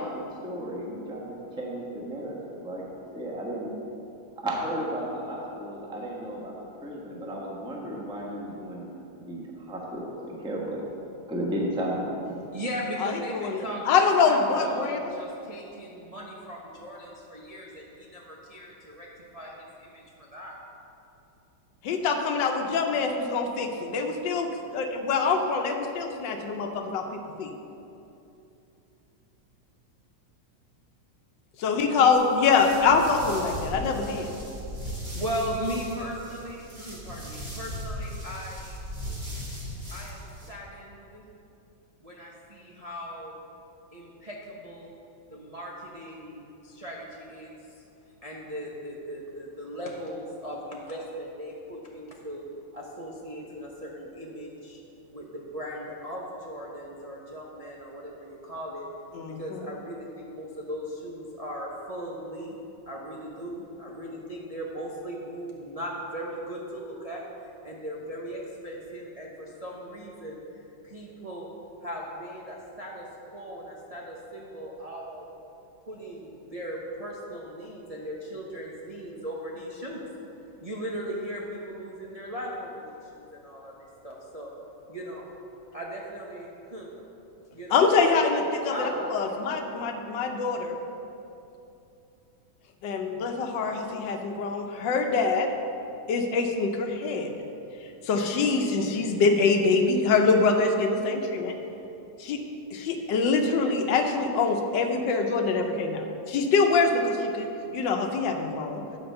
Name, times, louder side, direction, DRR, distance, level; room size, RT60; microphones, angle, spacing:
voice 1, 0.0-2.4 2.6-2.8 3.1-3.7 4.4-6.6 6.8-8.9 9.2-10.8 11.3-12.4, right 1 dB, 5° right, -3 dB, 0.8 m, -34 dB
voice 2, 12.4-20.5 34.8-38.8 39.9-41.3 42.0-43.3 43.9-44.9 45.3-47.5 48.2-52.4 52.7-54.8 55.1-58.8 59.3-62.6 62.9-67.2 67.6-70.4 70.8-71.5 71.8-73.1 73.3-75.3 75.9-80.0 80.6-83.7 84.0-84.5 84.9-85.2 85.7-86.9 87.5-88.2 88.7-89.4, equal, 60° right, -4 dB, 0.3 m, -38 dB
voice 3, 13.0-15.1 21.8-27.5 31.6-34.3 59.1-59.4 87.7-90.8 92.8-95.5 96.1-97.3 98.0-101.6 102.2-102.4 102.7-108.8, left 4 dB, 70° left, 4 dB, 1.4 m, -24 dB
sound 1, 32.1-40.5, equal, 30° right, 1.6 m, -38 dB
9.5 x 5.0 x 6.7 m, 2.8 s
omnidirectional pair, 2.2 m